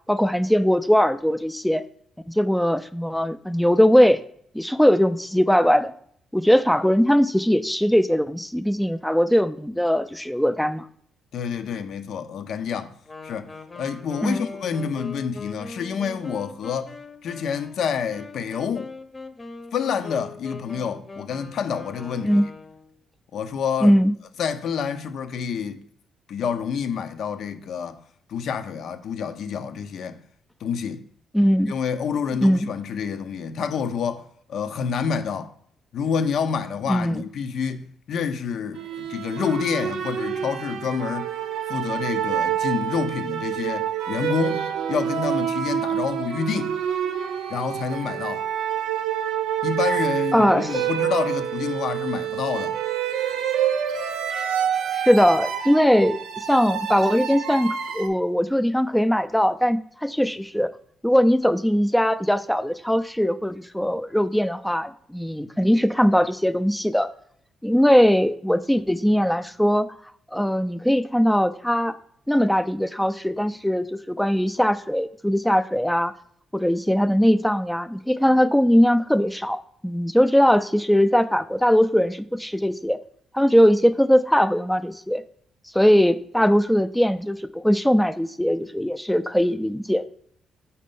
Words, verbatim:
包括还见过猪耳朵这些，还见过什么牛的胃，也是会有这种奇奇怪怪的。我觉得法国人他们其实也吃这些东西，毕竟法国最有名的就是鹅肝嘛。对对对，没错，鹅肝酱是。呃，我为什么嗯问这么问题呢？是因为我和之前在北欧芬兰的一个朋友，我跟他探讨过这个问题。嗯我说，嗯在芬兰是不是可以比较容易买到这个猪下水啊、猪脚、鸡脚这些东西？因嗯为欧洲人都不喜嗯欢吃这些东西。他跟我说，呃，很难买到。如果你要买的话，你嗯必须认识这个肉店或者是超市专门儿负责这个进肉品的这些员工，要跟他们提前打招呼预定，然后才能买到。一般人如啊，果不知道这个途径的话是买不到的。是的，因为像法国这边，虽然可我我住的地方可以买到，但它确实是，如果你走进一家比较小的超市或者说肉店的话，你肯定是看不到这些东西的。因为我自己的经验来说，呃，你可以看到它那么大的一个超市，但是就是关于下水，猪的下水呀，或者一些它的内脏呀，你可以看到它供应量特别少，你就知道其实在法国大多数人是不吃这些。他们只有一些特色菜会用到这些，所以大多数的店就是不会售卖这些，就是也是可以理解。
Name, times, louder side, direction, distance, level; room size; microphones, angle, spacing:
voice 1, 0.1-1.8 2.3-4.2 4.5-5.9 6.3-10.9 14.2-14.5 22.2-22.4 23.8-24.1 31.3-31.7 32.4-32.7 36.9-37.2 50.3-50.7 54.9-60.7 61.0-67.1 67.6-69.9 70.3-71.9 72.3-76.1 76.5-83.0 83.3-85.2 85.7-90.1, equal, 5° left, 0.4 m, -20 dB
voice 2, 11.3-12.9 13.2-17.0 17.2-18.9 19.7-22.4 23.3-23.9 24.4-25.8 26.3-28.0 28.3-30.2 30.6-31.0 31.6-35.5 35.9-41.3 41.7-46.8 47.5-48.4 49.6-52.8, left 6 dB, 70° left, 0.6 m, -28 dB
Wind instrument woodwind instrument, 13.1-23.0, left 3 dB, 25° left, 0.8 m, -41 dB
sound 1, 38.7-58.1, right 9 dB, 90° right, 0.6 m, -27 dB
4.3 x 4.2 x 5.4 m
cardioid pair, 90°, 0 cm